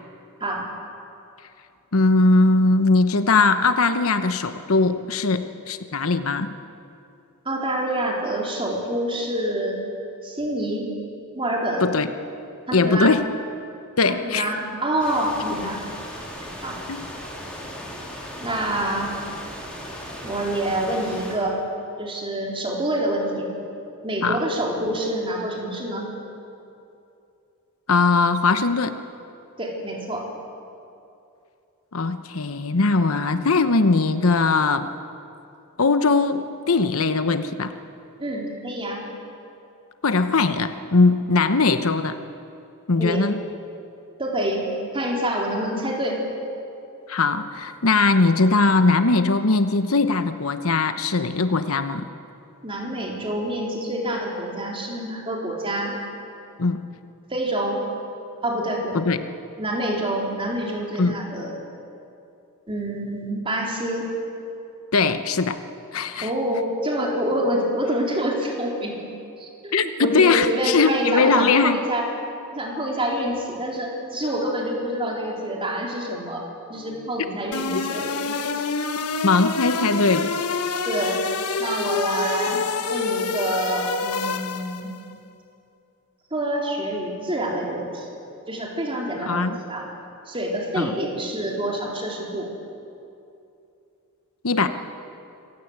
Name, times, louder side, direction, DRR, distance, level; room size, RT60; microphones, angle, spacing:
voice 1, 1.9-6.5 11.8-12.1 12.7-13.3 14.0-14.5 16.9-17.0 24.2-24.4 27.9-29.0 31.9-34.9 35.8-37.7 40.0-42.2 42.9-43.4 47.1-52.1 56.6-56.8 58.9-59.3 61.0-61.2 64.9-65.6 65.9-66.3 69.7-71.8 79.2-80.3 89.3-89.6 90.8-91.0 94.4-94.7, left 3 dB, 65° left, 10 dB, 1.0 m, -20 dB
voice 2, 7.4-9.8 10.2-10.9 11.3-11.9 12.7-13.1 14.1-15.9 16.6-16.8 18.4-19.2 20.2-21.6 22.0-23.5 24.0-26.1 29.6-30.3 38.2-39.1 43.0-43.3 44.2-44.7 44.9-46.2 52.6-56.0 57.3-57.8 58.4-59.0 59.6-61.6 62.7-64.1 66.2-68.9 69.4-72.1 72.5-76.4 76.7-78.4 80.9-81.2 81.6-84.9 86.3-88.2 88.5-89.9 90.3-92.5, right 1 dB, 25° right, -1 dB, 4.0 m, -27 dB
sound 1, 15.0-21.3, equal, 5° left, 4.0 m, -37 dB
sound 2, 77.5-84.9, left 4 dB, 90° left, 1.3 m, -27 dB
26.0 x 17.0 x 8.1 m, 2.6 s
head